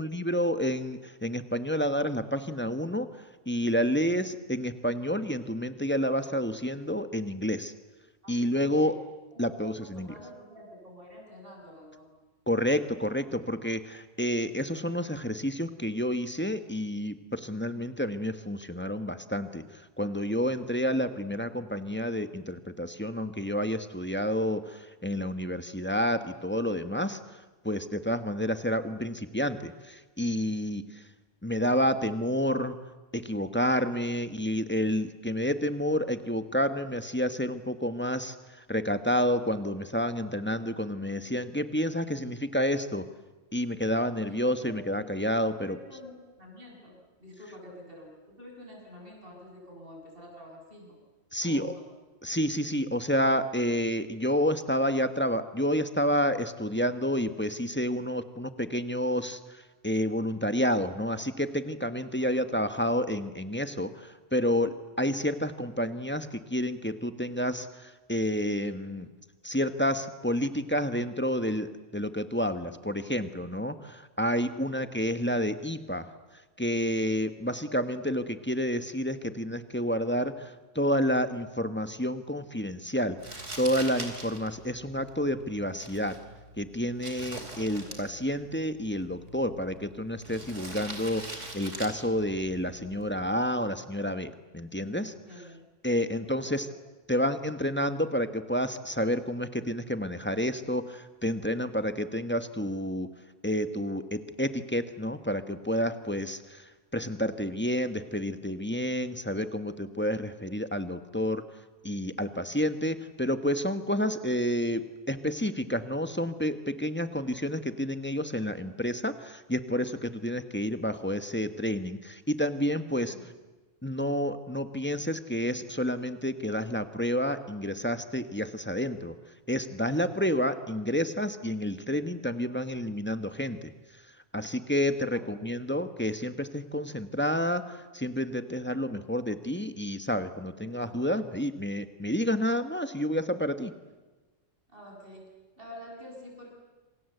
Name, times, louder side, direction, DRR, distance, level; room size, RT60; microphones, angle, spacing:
voice 1, 0.0-7.7 8.3-9.0 9.4-10.1 12.5-31.0 31.4-32.8 33.1-43.1 43.5-45.8 51.3-51.7 52.2-69.1 69.4-76.1 76.6-83.2 83.6-86.1 86.6-95.1 95.8-96.7 97.1-103.1 103.4-111.4 111.8-123.1 123.8-129.1 129.5-133.7 134.3-143.7, equal, 10° left, 9 dB, 1.2 m, -29 dB
voice 2, 8.2-9.0 9.3-12.1 28.8-28.9 44.3-44.8 45.6-51.0 51.4-51.9 62.3-62.7 87.6-88.0 94.8-95.6 96.2-96.6 123.0-123.2 135.1-135.5 140.5-141.0 144.7-145.3 145.6-146.5, equal, 45° right, 0 dB, 7.9 m, -48 dB
Crumpling crinkling, 83.2-93.4, right 2 dB, 70° right, 4.2 m, -43 dB
27.0 x 26.5 x 8.0 m, 1.2 s
omnidirectional pair, 1.3 m